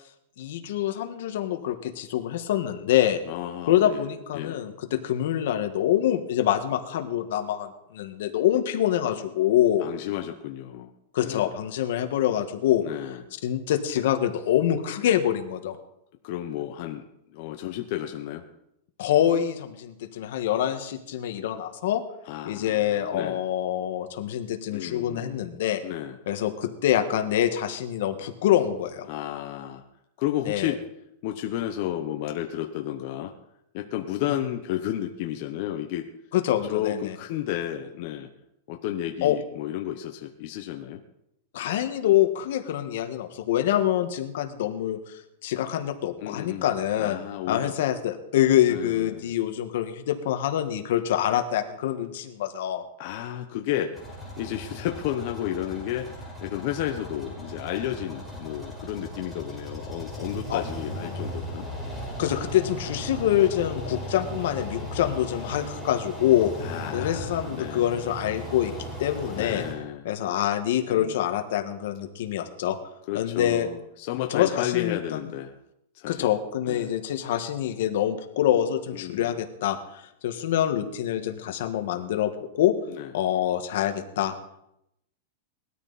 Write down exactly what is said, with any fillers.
이 주 삼 주 정도 그렇게 지속을 했었는데 아 그러다 네. 예. 보니까는 그때 금요일 날에 너무 이제 마지막 하루 남았는데 너무 피곤해 가지고 방심하셨군요. 그쵸. 네. 방심을 해 버려 가지고 네. 진짜 지각을 너무 크게 해 버린 거죠. 그럼 뭐 한 어 점심때 가셨나요? 거의 점심때쯤에 한 열한 시쯤에 일어나서 아 이제 네. 어 점심때쯤에 출근을 음 했는데 네. 그래서 그때 약간 내 자신이 너무 부끄러운 거예요. 아 그러고 네. 혹시 뭐 주변에서 뭐 말을 들었다든가 약간 무단 결근 느낌이잖아요. 이게 그쵸, 그쵸. 쪼끔 네네. 큰데 네 어떤 얘기 어. 뭐 이런 거 있었어요 있으셨나요? 다행히도 크게 그런 이야기는 없었고 왜냐하면 지금까지 너무 지각한 적도 없고 음음음. 하니까는 아 아 오히려 회사에서 "으이그, 으이그 네. 니 요즘 그렇게 휴대폰 하더니 그럴 줄 알았다." 약간 그런 눈치인 거죠. 아 그게 이제 휴대폰 하고 이러는 게 약간 회사에서도 이제 알려진 뭐 그런 느낌인가 보네요. 어 언급까지 아. 할 정도면. 그죠. 그때 좀 주식을 좀 국장뿐만 아니라 미국장도 좀 해 가지고 그 회사 아 사람들도 네. 그거를 좀 알고 있기 때문에 네. 그래서 '아 니 그럴 줄 알았다.' 약간 그런 느낌이었죠. 근데 그렇죠. 저 서머타임 빨리 자신이 해야 일단 되는데 사실. 그쵸. 근데 네. 이제 제 자신이 이게 너무 부끄러워서 '좀 음. 줄여야겠다. 좀 수면 루틴을 좀 다시 한번 만들어 보고 네. 어 자야겠다.'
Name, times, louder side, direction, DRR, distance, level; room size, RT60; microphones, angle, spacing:
voice 1, 0.4-3.2 3.7-9.9 11.1-12.8 13.4-15.8 19.0-22.0 22.5-25.8 26.3-29.1 30.4-30.7 36.3-37.1 39.2-39.4 41.5-45.1 45.4-47.2 47.5-52.8 60.5-60.6 62.2-66.5 66.9-68.7 69.0-69.6 70.0-72.8 73.1-73.7 74.3-75.2 76.1-82.8 83.1-84.3, left 11 dB, 60° left, 7 dB, 1.5 m, -25 dB
voice 2, 3.2-4.1 4.3-4.6 9.8-10.9 11.2-11.5 12.8-13.2 16.2-17.0 17.3-18.4 22.3-23.4 24.7-25.4 25.8-26.2 29.1-29.8 30.2-30.8 31.2-33.3 33.7-36.1 36.7-38.3 38.7-41.0 46.2-46.6 47.0-47.7 48.7-49.3 53.0-54.0 54.4-61.7 66.6-67.9 69.3-70.1 70.9-71.2 73.1-75.5 75.9-76.3 76.6-76.9 78.9-79.4 82.9-83.1, left 12 dB, 40° left, 4 dB, 0.9 m, -32 dB
sound 1, 53.9-69.7, equal, 5° right, 4.3 m, -37 dB
19.5 x 13.0 x 4.1 m, 0.81 s
supercardioid pair, 175°, 0 cm